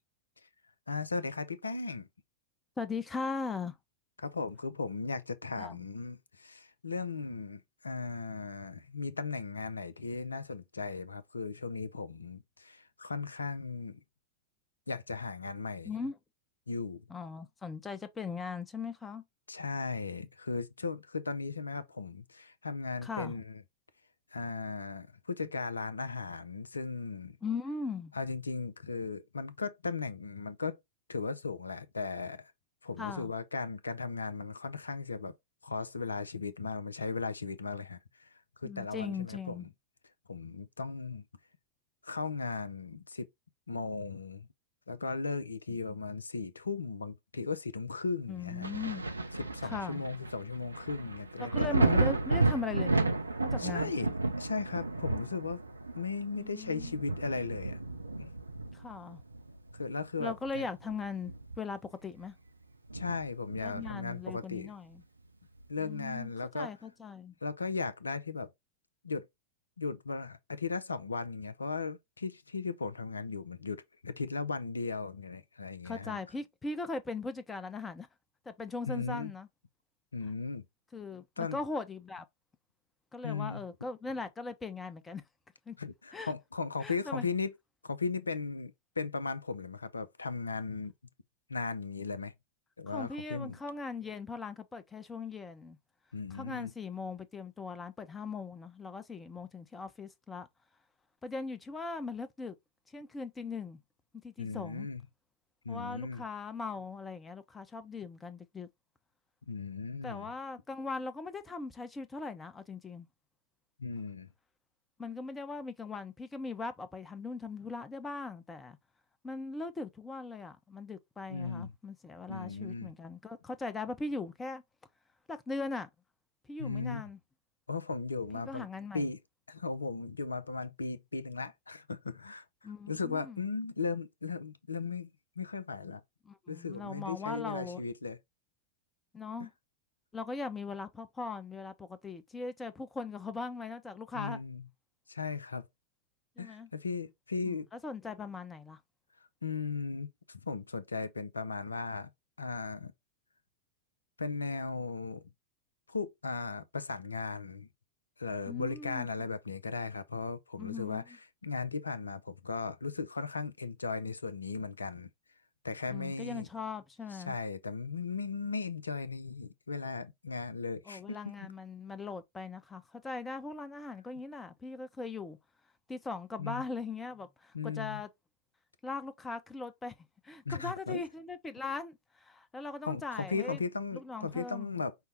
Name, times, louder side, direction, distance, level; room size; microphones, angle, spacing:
voice 1, 0.9-2.1 4.2-14.0 14.9-15.9 16.7-17.0 19.5-23.6 24.3-27.4 28.1-30.8 31.1-32.5 32.8-35.3 35.6-38.3 38.6-39.7 40.3-41.2 42.0-43.3 43.7-44.5 44.9-48.7 49.4-52.0 53.6-54.1 54.4-55.6 55.9-57.8 58.2-58.3 59.7-60.6 62.9-64.7 65.7-66.7 67.4-68.5 69.0-69.3 69.8-76.2 78.9-79.3 80.1-80.7 81.4-81.6 83.2-83.6 85.8-87.5 87.8-90.9 91.5-92.3 92.8-93.6 96.1-96.7 104.4-105.0 105.6-106.2 109.5-110.3 113.8-114.3 121.3-121.7 122.3-122.9 126.6-127.0 127.7-128.7 128.9-129.2 129.5-132.4 132.9-135.1 135.4-136.0 136.5-138.2 144.1-144.6 145.1-145.7 146.4-147.7 149.4-152.1 152.4-152.9 154.2-155.2 155.9-157.7 158.2-161.2 161.4-165.1 165.6-166.5 167.2-171.5 176.4-176.6 177.5-178.0 180.5-181.0 182.9-184.9, left 4 dB, 75° left, 0.4 m, -37 dB
voice 2, 2.8-3.8 5.6-5.9 15.8-16.2 17.1-19.2 23.0-23.3 27.4-28.1 33.0-33.3 38.6-39.7 48.3-49.1 49.6-50.0 51.4-53.1 53.4-53.9 56.4-56.9 58.7-59.2 60.2-62.3 63.6-65.0 65.8-67.3 75.8-78.1 78.5-79.5 80.9-82.2 83.1-85.2 85.7-85.8 86.1-86.3 86.8-87.3 92.9-95.8 96.3-100.5 101.2-102.6 102.9-103.8 104.2-104.9 105.7-108.7 110.0-113.1 115.0-118.8 119.2-124.6 125.3-125.9 126.5-127.2 128.3-129.1 132.6-133.4 136.2-137.8 139.1-139.5 140.1-144.4 146.4-146.7 147.4-148.8 158.5-159.1 160.6-161.2 165.9-167.4 170.9-175.4 175.9-178.1 178.8-179.9 180.2-183.6 183.9-184.8, left 4 dB, 15° left, 0.6 m, -40 dB
Thunder, 48.6-60.0 60.4-61.9 62.2-62.3 62.9-64.2 65.6-65.7, right 2 dB, 80° right, 0.5 m, -33 dB
5.6 x 2.1 x 4.0 m
figure-of-eight pair, 90°, 0 cm